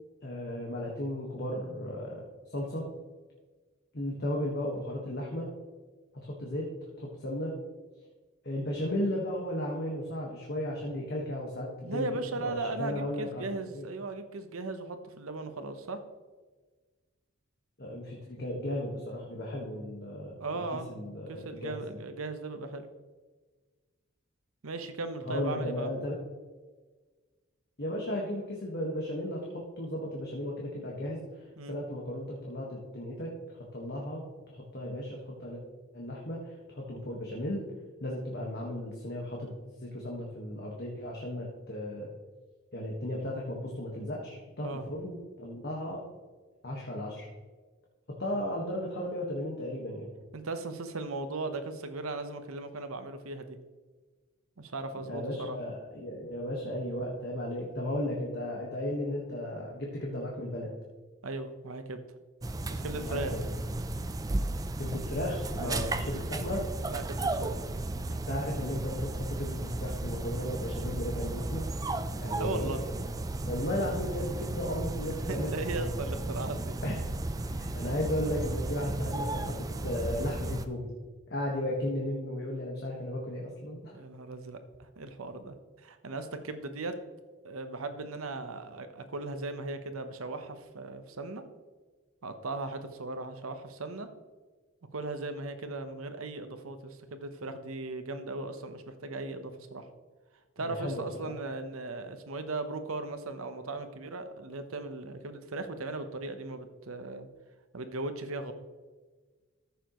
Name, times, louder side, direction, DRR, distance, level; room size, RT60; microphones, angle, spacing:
voice 1, 0.2-2.2 2.5-2.8 3.9-5.5 6.2-6.7 7.0-7.5 8.4-12.1 12.4-13.5 13.7-13.8 17.8-20.6 20.9-21.8 25.2-26.1 27.8-35.6 35.9-37.6 38.0-39.5 39.8-42.1 42.7-46.0 46.6-47.2 48.2-50.1 55.1-60.7 63.0-63.4 64.8-66.6 68.3-71.7 72.2-72.8 73.4-75.5 76.8-77.1 77.5-80.9 81.3-83.9 100.6-101.3, left 1 dB, 50° left, -3 dB, 1.5 m, -35 dB
voice 2, 11.8-16.0 20.4-20.9 21.3-22.9 24.6-25.9 31.6-31.7 44.6-44.8 50.3-53.6 54.6-55.6 61.2-62.0 62.7-63.3 65.6-65.9 66.9-67.6 72.4-72.8 75.1-76.8 83.9-86.9 87.4-91.4 92.2-94.1 94.9-99.9 100.6-107.3 107.7-108.5, right 2 dB, 90° right, 9 dB, 1.0 m, -37 dB
sound 1, 62.4-80.6, right 2 dB, 15° right, 0.4 m, -34 dB
14.5 x 6.8 x 3.1 m, 1.3 s
head